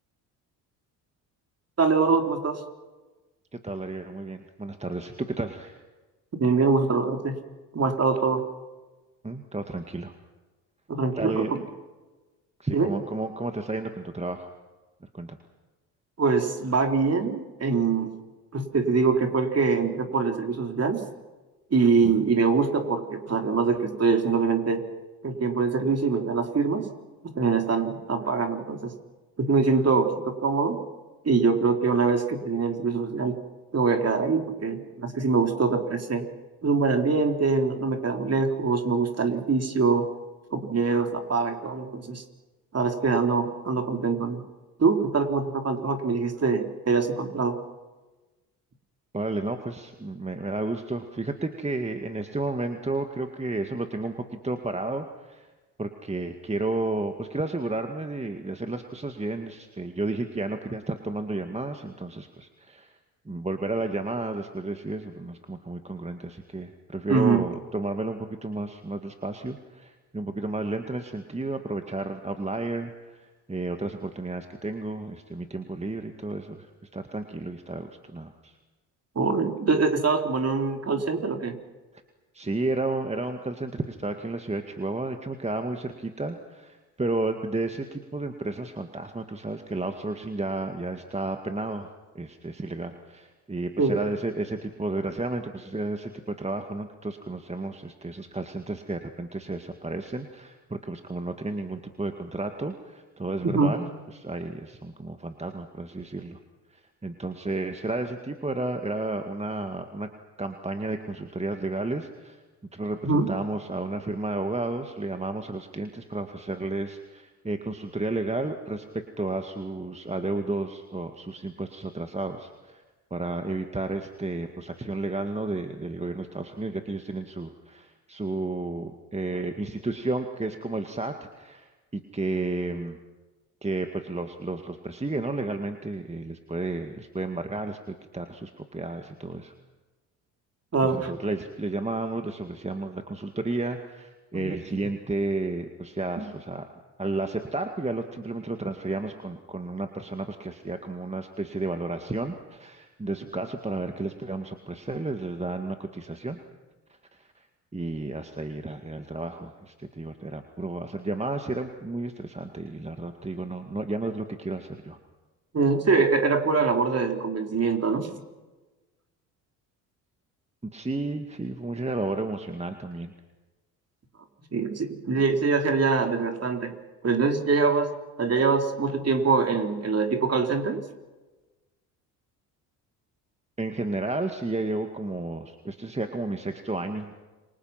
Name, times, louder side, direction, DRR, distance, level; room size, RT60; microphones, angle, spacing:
voice 1, 1.8-2.6 6.3-7.4 7.7-8.4 10.9-11.6 12.7-12.9 16.2-18.1 18.5-21.0 21.7-24.8 25.2-26.8 27.2-28.9 29.4-30.8 31.2-33.4 33.7-36.3 36.6-40.1 40.5-42.2 42.7-44.4 44.8-47.6 67.1-67.4 79.2-81.6 93.8-94.0 103.4-103.8 113.0-113.3 140.7-141.1 144.3-144.6 146.2-146.3 165.5-168.1 174.5-176.7 177.0-177.9 178.2-180.8, right 4 dB, 30° right, 4 dB, 4.0 m, -24 dB
voice 2, 3.5-5.8 9.2-10.1 11.2-11.5 12.6-14.5 15.0-15.4 22.0-22.2 49.1-55.5 55.8-62.9 63.3-78.6 82.3-106.4 106.7-110.1 110.4-112.4 112.7-122.8 123.1-133.0 133.6-139.5 140.8-146.6 147.0-156.4 156.9-157.5 157.7-165.0 170.7-173.1 183.6-187.2, right 2 dB, 15° right, 6 dB, 2.1 m, -32 dB
28.5 x 25.0 x 6.0 m, 1.2 s
hypercardioid pair, 60°, 46 cm